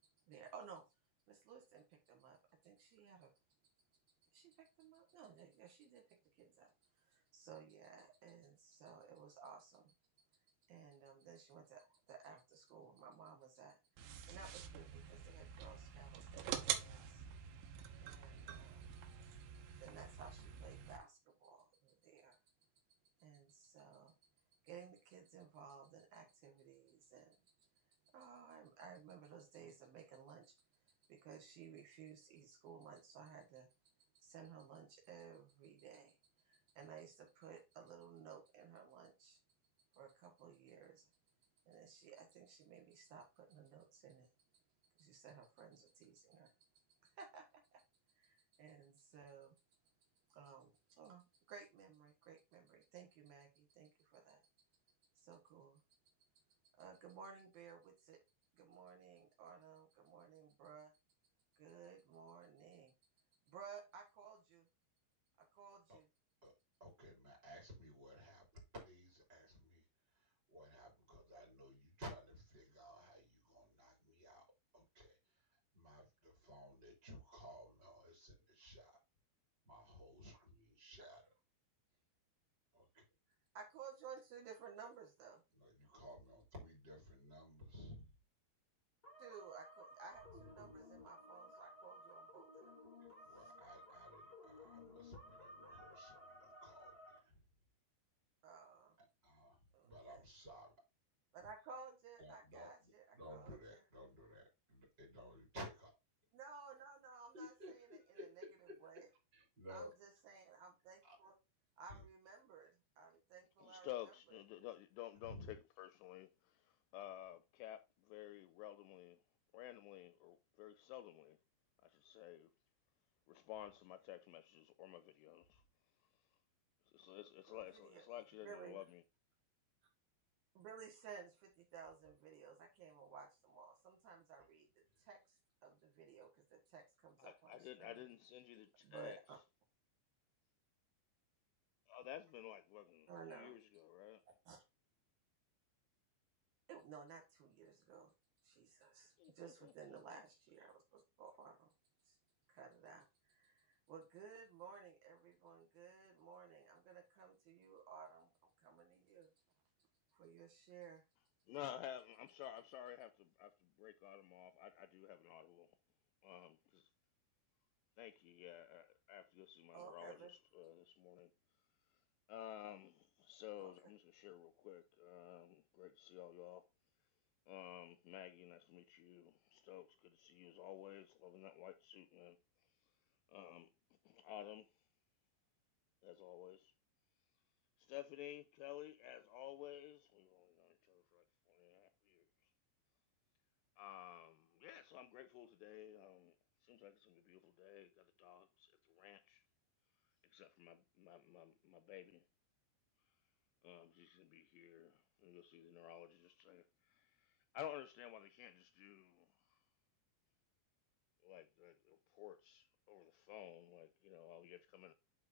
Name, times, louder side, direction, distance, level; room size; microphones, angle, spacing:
voice 1, 0.3-0.8 1.3-3.3 4.3-9.9 10.7-17.3 17.9-19.0 19.8-22.4 23.2-24.1 24.6-27.5 28.1-30.5 30.9-33.7 34.1-39.4 39.9-41.1 41.7-44.3 45.0-46.5 47.0-47.8 48.1-49.6 50.3-54.4 55.2-55.8 56.8-58.2 58.5-60.9 61.5-62.9 63.5-64.7 65.4-66.1 81.0-81.1 83.5-85.4 89.2-92.7 93.3-93.5 98.4-99.0 99.7-100.2 101.3-103.8 106.3-108.3 108.8-109.1 109.7-111.3 111.8-114.1 127.5-128.0 128.4-128.8 130.5-134.7 135.0-138.0 138.8-139.4 143.1-143.6 144.3-144.6 146.7-148.1 148.4-151.7 152.0-152.2 152.5-159.3 160.1-161.0 169.7-170.3 173.6-173.7, right 6 dB, 60° right, 3.0 m, -57 dB
sound 1, 14.0-21.0, right 9 dB, 90° right, 3.3 m, -47 dB
voice 2, 66.8-69.8 70.1-74.4 74.7-78.9 79.6-81.2 82.7-83.0 85.5-88.1 90.6-90.7 93.2-96.9 97.2-97.4 99.2-100.7 102.2-105.9 107.3-108.7 109.3-109.9 111.0-111.2 111.9-112.0 115.2-115.5, equal, 25° right, 3.3 m, -56 dB
sound 2, 89.0-97.2, left 1 dB, 20° left, 1.5 m, -58 dB
voice 3, 113.6-119.2 119.5-121.4 121.9-122.5 123.3-125.6 126.0-126.4 126.9-129.0 137.2-139.2 141.9-144.2 149.2-150.0 161.5-163.1 163.4-163.5 163.8-165.7 166.2-166.9 168.0-171.3 171.9-172.0 172.3-176.7 177.5-182.9 183.3-183.7 184.0-184.9 186.0-186.7 187.8-192.5 193.8-196.4 196.6-199.4 200.2-202.2 203.6-209.6 211.2-214.9, left 13 dB, 85° left, 2.5 m, -54 dB
10.5 x 4.6 x 2.5 m
omnidirectional pair, 5.2 m